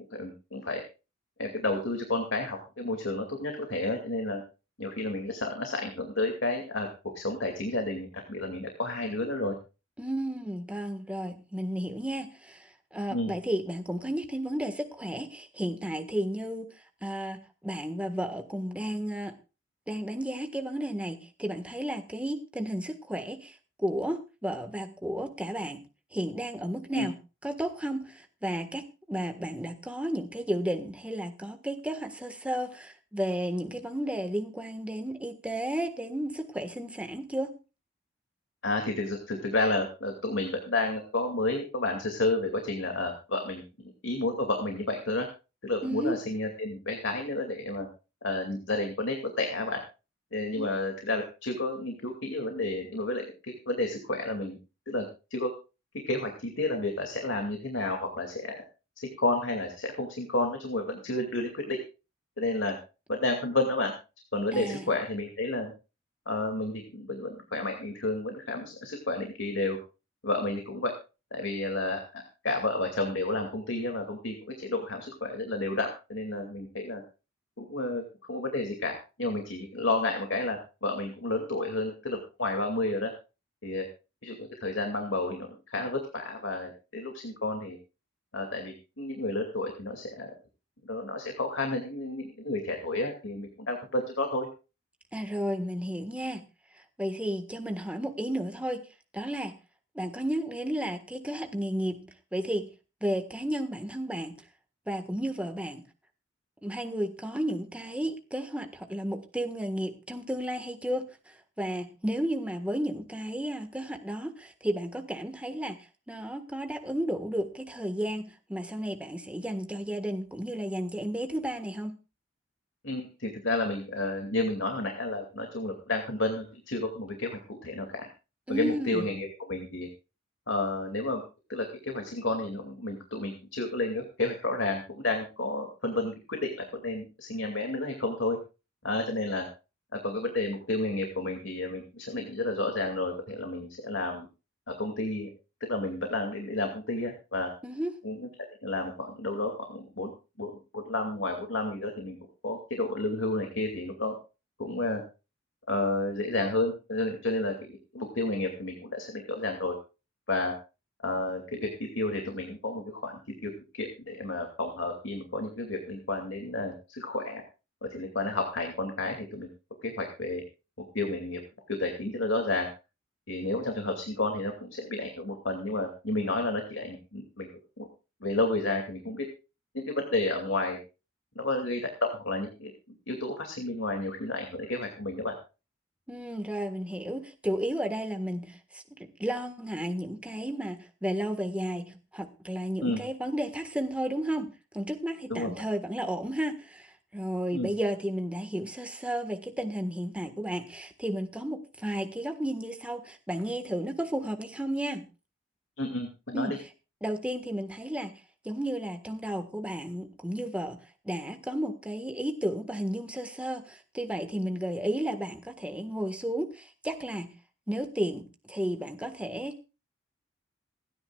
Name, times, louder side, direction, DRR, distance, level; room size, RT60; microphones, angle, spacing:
voice 1, 0.1-0.8 1.4-4.4 4.8-6.9 7.1-9.6 13.1-13.3 26.9-27.1 38.6-45.3 45.6-47.9 48.2-49.8 50.3-54.6 54.9-55.1 55.3-55.5 56.1-58.6 59.0-61.8 62.4-62.8 63.1-63.9 64.3-65.7 66.3-69.8 70.2-70.9 71.3-77.0 77.6-78.0 78.3-83.1 83.6-83.9 84.2-87.8 88.3-90.3 90.8-94.5 122.8-128.1 128.5-129.9 130.5-131.2 131.5-138.4 138.8-139.5 139.9-144.3 144.7-145.3 145.6-147.5 148.0-148.3 148.6-150.1 150.4-152.2 152.4-154.1 154.6-155.0 155.7-159.8 160.3-160.5 161.0-161.4 161.8-167.4 167.9-169.5 169.8-170.4 170.9-171.4 171.7-172.7 173.3-177.5 177.8-177.9 178.2-179.2 179.7-180.8 181.4-182.7 183.1-185.3 192.8-193.0 195.3-195.6 197.5-197.7 205.8-206.6, left 2 dB, 80° left, 3 dB, 2.5 m, -31 dB
voice 2, 10.0-16.7 17.0-19.4 19.9-25.9 26.1-37.5 45.8-46.2 50.5-50.7 64.5-64.9 95.1-96.4 97.0-98.8 99.1-99.6 99.9-102.7 103.0-104.4 104.9-105.8 106.6-115.8 116.1-122.0 128.5-129.1 147.6-147.9 186.1-205.1 206.3-206.6 207.0-208.2 208.4-210.8 211.0-217.4 217.7-219.8, equal, 5° right, 5 dB, 1.6 m, -33 dB
28.0 x 9.8 x 2.4 m, 0.31 s
head